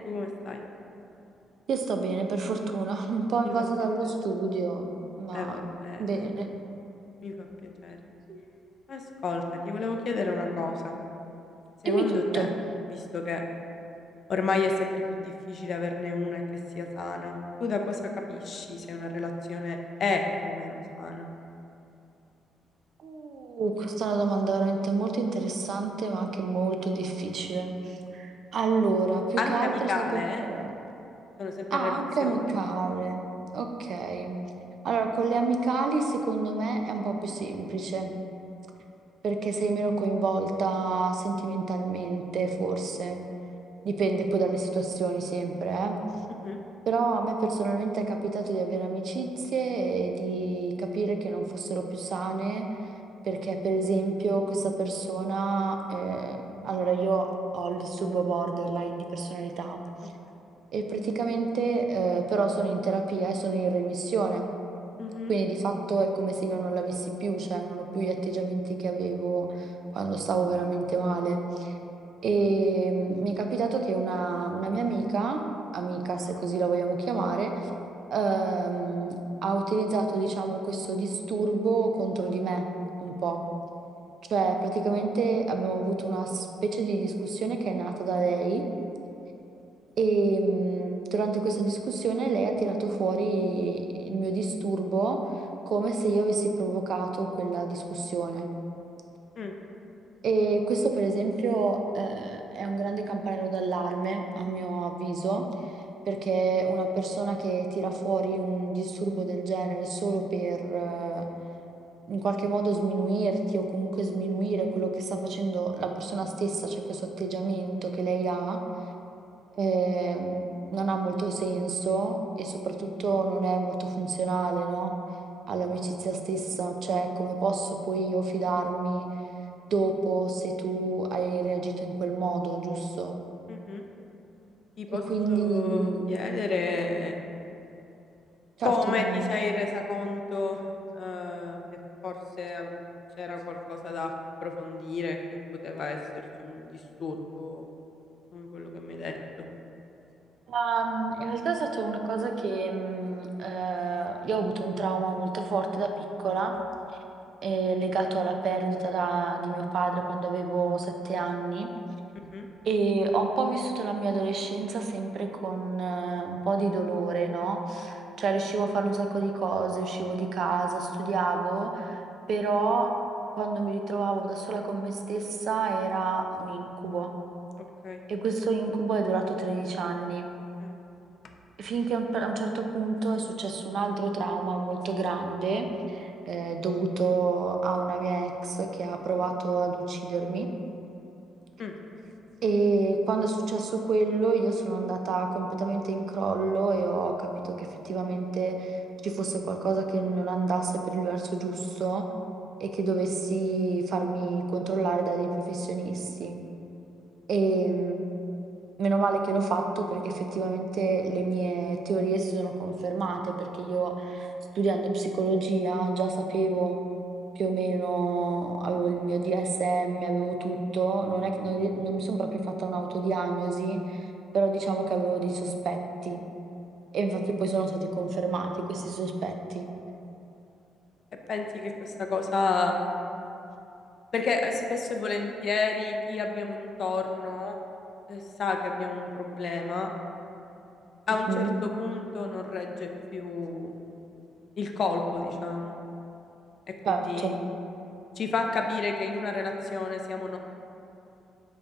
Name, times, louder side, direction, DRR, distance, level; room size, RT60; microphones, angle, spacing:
voice 1, 0.1-0.6 3.4-3.7 5.3-6.0 7.2-7.5 7.8-8.0 8.9-11.0 11.8-12.5 12.9-13.4 14.3-16.4 16.8-18.0 18.3-21.3 29.4-30.4 31.4-32.4 46.4-46.6 65.0-65.3 99.4-99.5 133.5-133.8 134.8-135.0 135.3-137.2 138.6-140.6 141.0-141.6 142.0-142.7 143.2-144.1 144.4-145.2 145.6-146.0 146.4-147.6 148.3-149.5 162.3-162.5 177.8-178.0 180.6-180.7 191.6-191.8 231.3-232.8 234.1-237.6 238.1-239.9 241.1-243.7 244.6-245.7 246.9-247.3 248.2-250.4, left 3 dB, 55° left, 3 dB, 0.3 m, -31 dB
voice 2, 1.7-4.9 5.2-5.6 6.0-6.5 8.3-8.4 11.8-12.1 12.3-12.5 23.0-30.2 30.5-30.7 31.7-33.2 33.5-34.3 34.8-38.1 39.2-43.2 43.8-46.0 46.9-52.7 53.2-56.4 56.6-57.3 57.5-59.8 60.7-64.5 65.3-71.7 72.2-75.4 75.7-77.7 78.1-82.6 83.0-83.4 84.3-88.7 90.0-95.2 95.7-98.5 100.2-105.7 106.1-111.3 112.1-118.6 119.5-120.4 120.7-124.9 125.5-129.1 129.7-133.2 134.9-136.2 138.6-139.3 150.5-155.9 156.2-156.5 157.4-161.7 162.7-172.0 172.3-172.9 173.4-177.1 178.1-180.3 181.6-190.5 192.4-202.1 202.6-206.3 207.3-208.1 208.8-214.3 214.5-216.8 217.4-226.2 226.9-229.7 241.3-241.5 246.8-247.4, right 4 dB, 65° right, 5 dB, 0.3 m, -28 dB
3.9 x 2.3 x 3.7 m, 2.9 s
cardioid pair, 90°, 0 cm